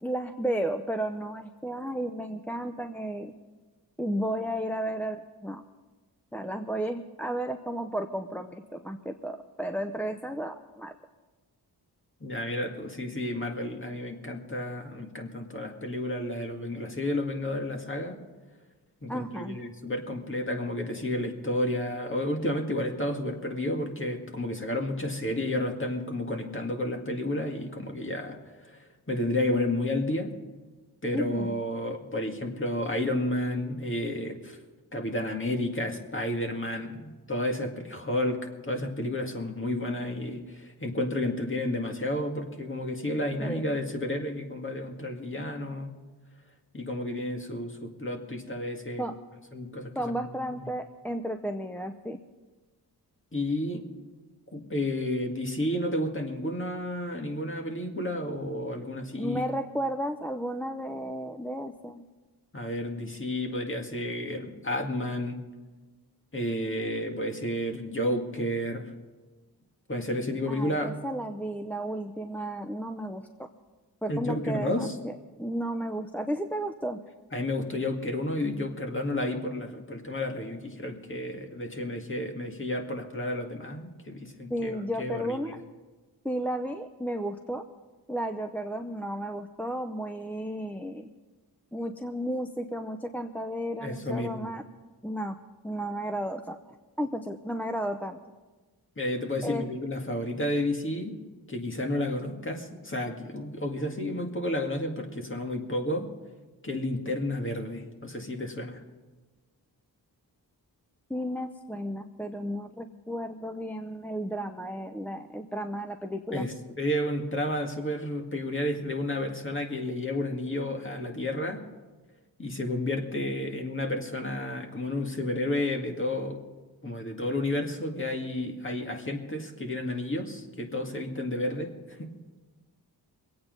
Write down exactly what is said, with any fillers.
las veo, pero no es que, ay, me encantan y, y voy a ir a ver, el- no. O sea, las voy a ver es como por compromiso más que todo, pero entre esas dos, Marvel. Ya, mira tú, sí, sí, Marvel, a mí me encanta, me encantan todas las películas, la de los Ven- la serie de los Vengadores, la saga. Encuentro Ajá, que es súper completa, como que te sigue la historia. O- Últimamente igual he estado súper perdido porque como que sacaron muchas series y ahora la están como conectando con las películas y como que ya me tendría que poner muy al día. ujú, Pero, por ejemplo, Iron Man, eh, Capitán América, Spider-Man, todas esas películas, Hulk, todas esas películas son muy buenas y encuentro que entretienen demasiado porque como que sigue la dinámica sí, del superhéroe que combate contra el villano y como que tienen su, su plot twist a veces, son, son cosas que son son... bastante entretenidas, sí. Y eh, D C, ¿no te gusta ninguna, ninguna película o alguna ¿Me así? recuerdas alguna de, de esas? A ver, D C podría ser Batman, eh, puede ser Joker, puede ser ese tipo de Ay, película. esa la vi, la última, no me gustó. Fue ¿El como que Joker dos? demasiado, no me gustó. ¿A ti sí te gustó? A mí me gustó Joker uno y Joker dos no la vi por, la- por el tema de la review que dijeron que, de hecho, me dejé, me dejé llevar por las palabras de los demás, que dicen que, Sí, que es Joker uno horrible. sí la vi, me gustó. La Joker dos no me gustó, muy, mucha música, mucha cantadera, Eso mucha mismo. broma. No, no me agradó tanto. Ay, cónchale, no me agradó tanto. Mira, yo te puedo decir mi Eh, película favorita de D C, que quizás no la conozcas, o sea, que- o quizás sí, muy poco la conocen porque sonó muy poco, que es Linterna Verde. No sé si te suena. sí me suena, pero no recuerdo bien el drama, el, el trama de la película. Es, es un trama súper peculiar, es de una persona que le lleva un anillo a la Tierra y se convierte en una persona, como en un superhéroe de todo, como de todo el universo, que hay, hay agentes que tienen anillos, que todos se visten de verde.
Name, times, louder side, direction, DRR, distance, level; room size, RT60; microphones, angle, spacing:
voice 1, 0.0-3.3 4.0-5.6 6.3-10.9 19.1-19.6 31.1-31.6 43.4-43.6 49.0-49.1 50.0-52.2 59.2-62.0 70.5-73.5 74.0-75.1 75.4-77.0 84.5-85.6 86.2-87.6 88.1-91.1 91.7-94.6 95.0-95.4 95.6-96.6 97.0-98.2 99.4-99.7 111.1-116.5, right 1 dB, 5° left, 7 dB, 0.7 m, -33 dB
voice 2, 12.2-18.2 19.0-30.3 31.0-34.6 34.9-45.9 46.7-49.0 49.5-49.9 53.3-53.8 54.5-59.5 62.5-65.4 66.3-68.9 69.9-70.9 74.1-75.0 77.3-85.6 93.8-94.5 99.0-101.1 101.5-106.1 106.6-108.8 116.3-121.6 122.4-126.4 126.8-132.1, left 1 dB, 30° left, 3 dB, 2.1 m, -31 dB
22.5 x 8.7 x 5.3 m, 1.3 s
cardioid pair, 65°, 40 cm